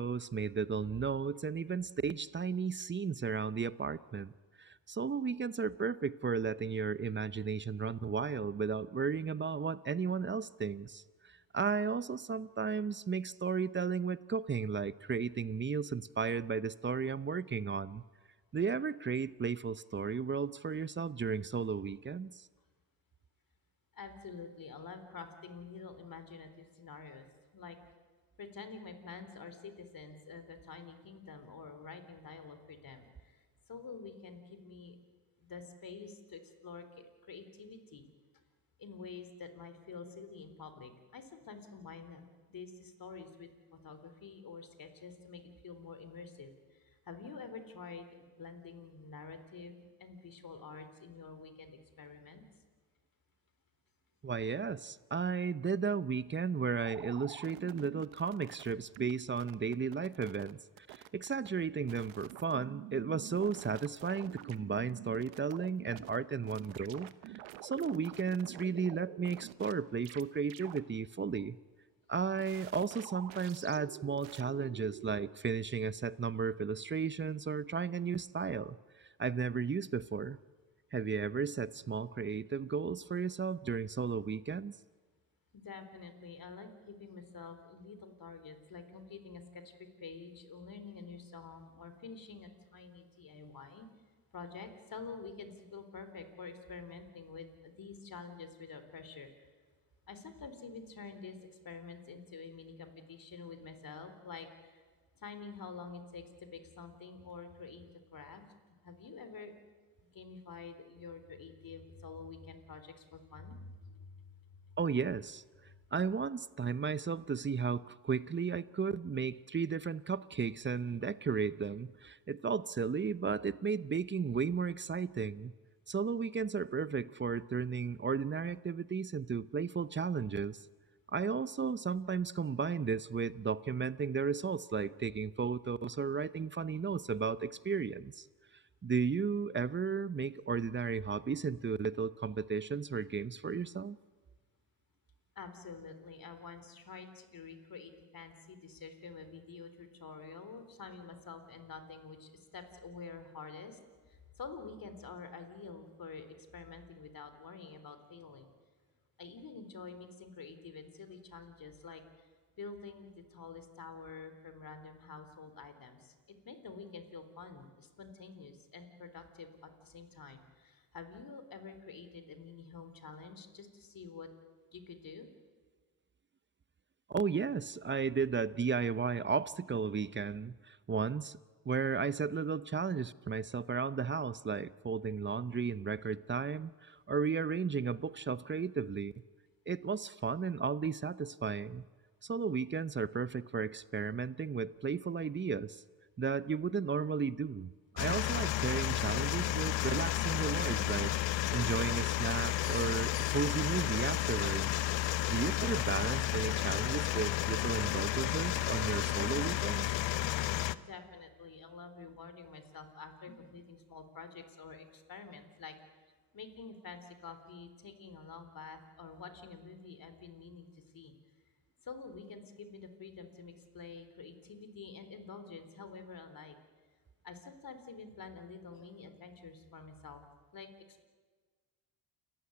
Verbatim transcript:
made little notes, and even staged tiny scenes around the apartment. Solo weekends are perfect for letting your imagination run wild without worrying about what anyone else thinks. I also sometimes mix storytelling with cooking, like creating meals inspired by the story I'm working on. Do you ever create playful story worlds for yourself during solo weekends? Absolutely. I love crafting little imaginative scenarios, like pretending my plants are citizens of a tiny kingdom or writing dialogue for them. Solo weekend give me the space to explore c- creativity in ways that might feel silly in public. I sometimes combine these stories with photography or sketches to make it feel more immersive. Have you ever tried blending narrative and visual arts in your weekend experiments? Why, yes. I did a weekend where I illustrated little comic strips based on daily life events, exaggerating them for fun. It was so satisfying to combine storytelling and art in one go. Solo weekends really let me explore playful creativity fully. I also sometimes add small challenges like finishing a set number of illustrations or trying a new style I've never used before. Have you ever set small creative goals for yourself during solo weekends? Definitely. I like giving myself little targets like completing a sketchbook page, learning a new song, or finishing a tiny D I Y project. Solo weekends feel perfect for experimenting with these challenges without pressure. I sometimes even turn these experiments into a mini competition with myself, like timing how long it takes to bake something or create a craft. Have you ever gamified your creative solo weekend projects for fun? Oh, yes. I once timed myself to see how quickly I could make three different cupcakes and decorate them. It felt silly, but it made baking way more exciting. Solo weekends are perfect for turning ordinary activities into playful challenges. I also sometimes combine this with documenting the results, like taking photos or writing funny notes about experience. Do you ever make ordinary hobbies into little competitions or games for yourself? Absolutely. I once tried to recreate a fancy dessert from a video tutorial, timing myself and noting which steps were hardest. Solo weekends are ideal for experimenting without worrying about failing. I even enjoy mixing creative and silly challenges like building the tallest tower from random household items. It makes the weekend feel fun, spontaneous, and productive at the same time. Have you ever created a mini home challenge just to see what you could do? Oh, yes, I did a D I Y obstacle weekend once where I set little challenges for myself around the house, like folding laundry in record time or rearranging a bookshelf creatively. It was fun and oddly satisfying. Solo weekends are perfect for experimenting with playful ideas that you wouldn't normally do. I also like pairing challenges with relaxing rewards, like enjoying a snack or a cozy movie afterwards. Do you ever balance any challenges with little indulgences on your solo weekends? Definitely, I love rewarding myself after completing small projects or experiments like making a fancy coffee, taking a long bath, or watching a movie I've been meaning to see. Solo weekends give me the freedom to mix play, creativity, and indulgence however I like. I sometimes even plan a little mini adventures for myself, like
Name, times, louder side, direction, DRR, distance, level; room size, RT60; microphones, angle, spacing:
voice 1, 0.0-4.3 4.6-18.0 18.5-22.5 54.2-60.6 60.9-67.1 67.6-71.6 72.1-80.4 80.9-84.7 114.8-115.4 115.9-125.5 125.9-130.6 131.1-138.3 138.8-144.0 177.1-181.4 181.6-189.1 189.7-191.9 192.2-195.8 196.2-204.7 205.3-210.0, right 6 dB, 25° right, 17 dB, 0.7 m, -34 dB
voice 2, 23.9-27.3 27.5-27.8 28.4-35.0 35.4-38.1 38.8-52.4 85.5-93.9 94.3-99.5 100.1-101.4 101.6-104.8 105.2-108.4 108.8-109.6 110.1-114.3 145.4-153.8 154.1-158.5 159.2-162.3 162.6-166.1 166.4-174.3 174.7-175.3 210.7-215.7 216.3-221.2 221.8-226.6 227.2-230.2 230.5-231.1, left 5 dB, 45° left, 10 dB, 3.9 m, -48 dB
sound 1, 56.8-59.1 59.4-60.5 60.8-61.5 61.9-66.2 66.4-69.7 70.0-70.2 70.5-70.8 72.4-75.3, right 14 dB, 80° right, 1.2 m, -48 dB
sound 2, 198.0-210.8, left 15 dB, 70° left, 1.0 m, -32 dB
29.0 x 15.0 x 9.8 m, 1.5 s
supercardioid pair, 70°, 46 cm